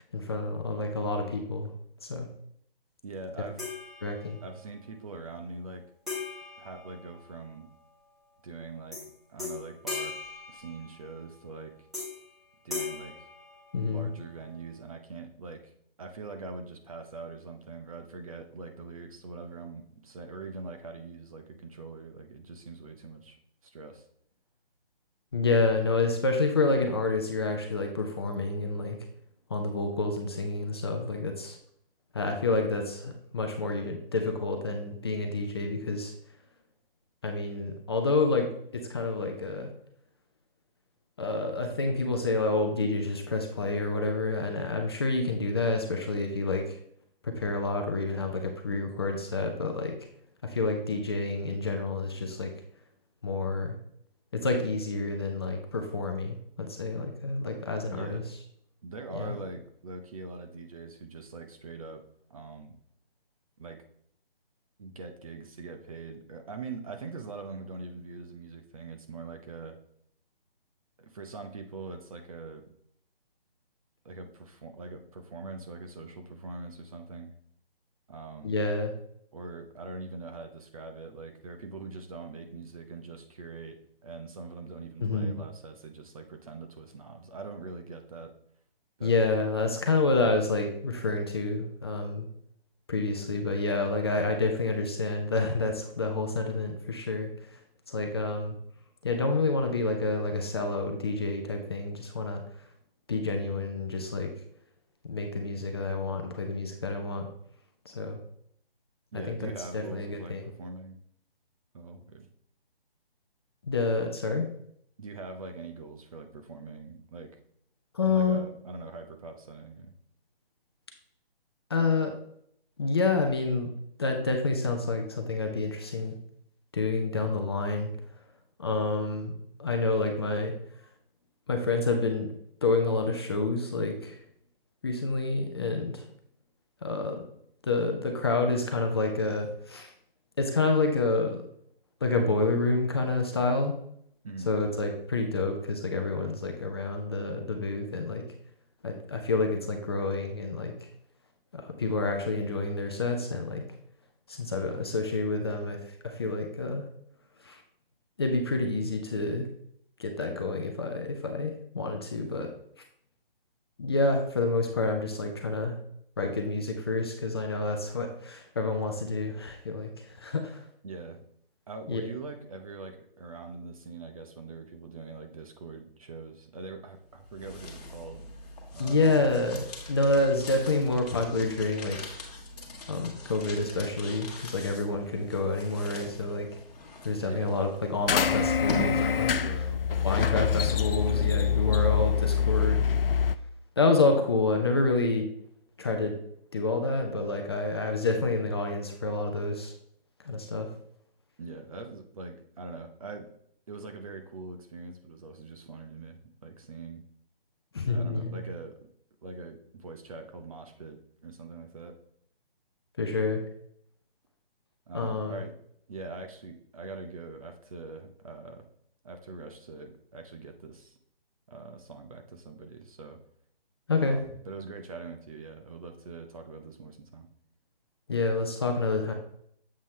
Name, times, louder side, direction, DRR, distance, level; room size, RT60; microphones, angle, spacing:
voice 1, 0.0-1.7 2.0-2.3 4.0-4.4 13.7-14.1 25.3-29.0 29.5-31.6 32.1-36.1 37.2-38.5 38.9-39.7 41.2-46.8 47.2-49.9 50.4-52.5 53.2-53.8 54.3-58.2 59.1-59.4 78.4-78.9 85.0-85.4 89.0-92.3 92.9-97.6 97.9-98.6 99.0-102.4 103.1-104.3 105.0-107.3 107.9-108.2 109.1-110.5 113.6-114.5 117.9-118.4 121.7-122.1 122.8-123.7 124.0-126.2 126.7-127.9 128.6-129.3 129.6-130.5 131.5-132.3 132.6-134.2 134.8-136.1 136.8-137.2 137.6-139.9 140.4-141.4 142.0-143.7 144.5-148.2 148.8-150.9 151.5-153.6 154.3-156.9 157.4-157.6 158.2-159.5 160.0-162.5 163.8-165.8 166.2-170.6 171.9-172.0 178.8-182.0 182.9-186.5 187.0-189.3 190.0-192.8 193.8-195.3 195.8-196.2 196.5-199.7 200.2-200.7 207.7-208.4 213.0-213.4 214.9-215.4 223.9-224.2 228.1-229.1, left 3 dB, 25° left, 4 dB, 0.6 m, -28 dB
voice 2, 3.0-3.6 4.4-5.9 6.6-7.7 8.4-9.0 9.3-10.2 10.5-11.7 12.6-13.3 13.9-15.7 16.0-23.4 23.6-24.0 57.9-58.3 58.8-62.8 63.6-63.8 64.8-69.8 71.0-72.7 74.0-77.3 78.1-78.5 79.3-88.3 89.0-89.2 109.1-111.0 111.7-112.3 115.0-117.4 118.0-119.9 144.2-144.5 170.8-171.2 171.7-178.4 178.7-179.1 187.3-187.7 189.4-190.1 201.4-203.3 203.7-207.0 207.9-208.9 209.2-212.0 214.9-215.6 215.9-218.7 219.0-221.0 221.5-223.2 224.0-227.3, right 3 dB, 35° right, 6 dB, 0.7 m, -43 dB
sound 1, 3.6-4.6 6.1-7.6 8.9-9.1 9.4-11.2 11.9-12.3 12.7-14.1, left 4 dB, ahead, 1.3 m, -39 dB
sound 2, 177.0-189.6, left 2 dB, 40° left, 1.4 m, -41 dB
sound 3, 188.1-193.4, left 8 dB, 70° left, 0.5 m, -25 dB
7.5 x 5.4 x 3.1 m, 0.67 s
figure-of-eight pair, 155°, 30 cm